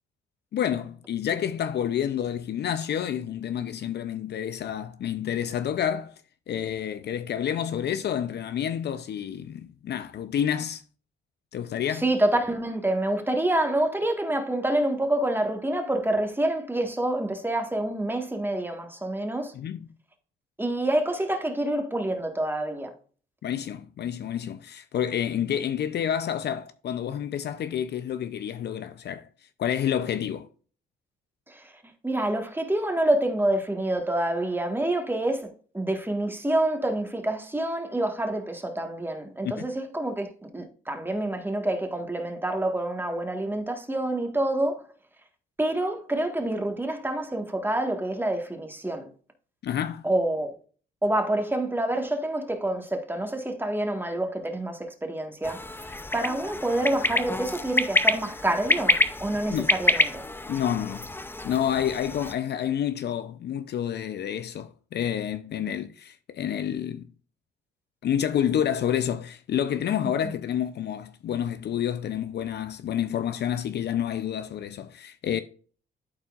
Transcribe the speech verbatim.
Bueno, y ya que estás volviendo del gimnasio, y es un tema que siempre me interesa, me interesa tocar, eh, ¿querés que hablemos sobre eso, de entrenamientos y nada, rutinas? ¿Te Sí, gustaría? totalmente. Me gustaría, me gustaría que me apuntalen un poco con la rutina porque recién empiezo, empecé hace un mes y medio más o menos, Ujú. y hay cositas que quiero ir puliendo todavía. Buenísimo, buenísimo, buenísimo. Porque, eh, ¿en qué, en qué te vas a, o sea, cuando vos empezaste, ¿qué, qué es lo que querías lograr? O sea, ¿cuál es el objetivo? Mira, el objetivo no lo tengo definido todavía, medio que es definición, tonificación y bajar de peso también. Ujú. Entonces es como que también me imagino que hay que complementarlo con una buena alimentación y todo, pero creo que mi rutina está más enfocada en lo que es la definición. Ajá. O, o va, por ejemplo, a ver, yo tengo este concepto, no sé si está bien o mal vos que tenés más experiencia. Para uno poder bajar de peso tiene que hacer más cardio o no necesariamente. No, no, no. No, hay, hay, com- hay, hay mucho, mucho de, de eso eh, en el, en el, mucha cultura sobre eso. Lo que tenemos ahora es que tenemos como est- buenos estudios, tenemos buenas, buena información, así que ya no hay duda sobre eso. Eh,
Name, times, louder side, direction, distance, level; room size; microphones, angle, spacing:
voice 1, 0.5-6.1 6.5-10.8 11.5-12.1 19.5-19.9 23.4-29.3 29.6-30.5 39.6-39.7 49.6-50.1 59.5-59.7 60.5-61.1 61.4-67.1 68.0-75.4, left 9 dB, 60° left, 0.5 m, -29 dB
voice 2, 12.0-19.5 20.6-22.9 31.5-31.6 32.0-44.8 45.6-49.1 50.0-50.5 51.0-55.7 56.1-60.2, right 1 dB, 10° right, 1.5 m, -27 dB
sound 1, 55.4-62.3, left 2 dB, 10° left, 0.6 m, -27 dB
13.0 x 4.3 x 2.4 m
cardioid pair, 90°, 20 cm